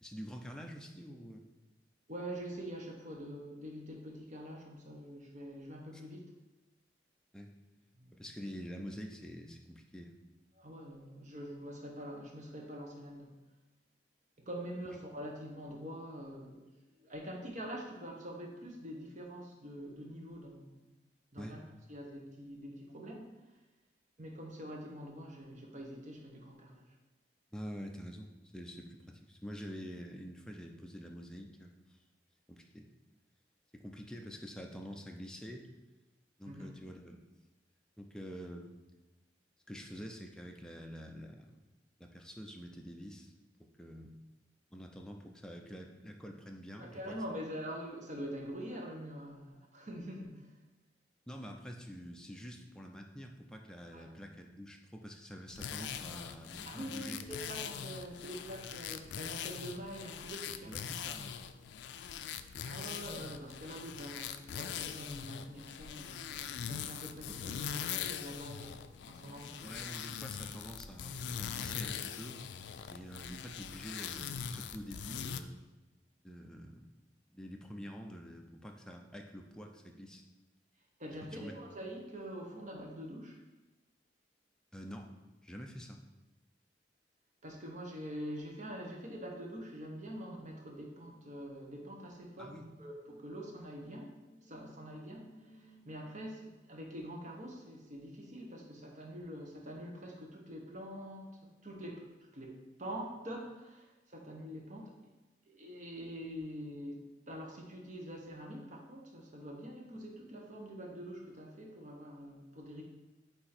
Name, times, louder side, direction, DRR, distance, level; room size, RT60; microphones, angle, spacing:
voice 1, 0.0-1.4 7.3-7.5 8.1-10.2 21.4-21.6 27.5-28.3 28.5-31.8 32.5-32.9 33.7-35.7 36.4-37.2 38.0-38.7 39.7-41.5 42.0-43.3 43.6-44.1 44.7-46.9 51.3-57.2 60.7-61.3 67.3-67.4 69.6-72.4 72.9-75.6 76.2-76.9 77.3-80.2 81.3-81.5 84.7-85.1 85.4-86.0 92.4-92.7, equal, 5° left, 1 dB, 0.6 m, -47 dB
voice 2, 2.1-6.2 7.9-8.1 10.5-13.3 14.4-16.7 17.0-20.9 21.3-21.6 21.9-23.3 24.2-26.9 36.5-36.7 46.8-50.5 53.9-54.1 56.6-60.9 61.2-61.3 62.6-69.7 81.0-83.4 87.4-104.9 105.4-112.8, equal, 45° right, 0 dB, 1.1 m, -45 dB
sound 1, 55.5-75.4, left 8 dB, 75° left, 0.4 m, -42 dB
8.7 x 2.9 x 4.4 m, 1.1 s
head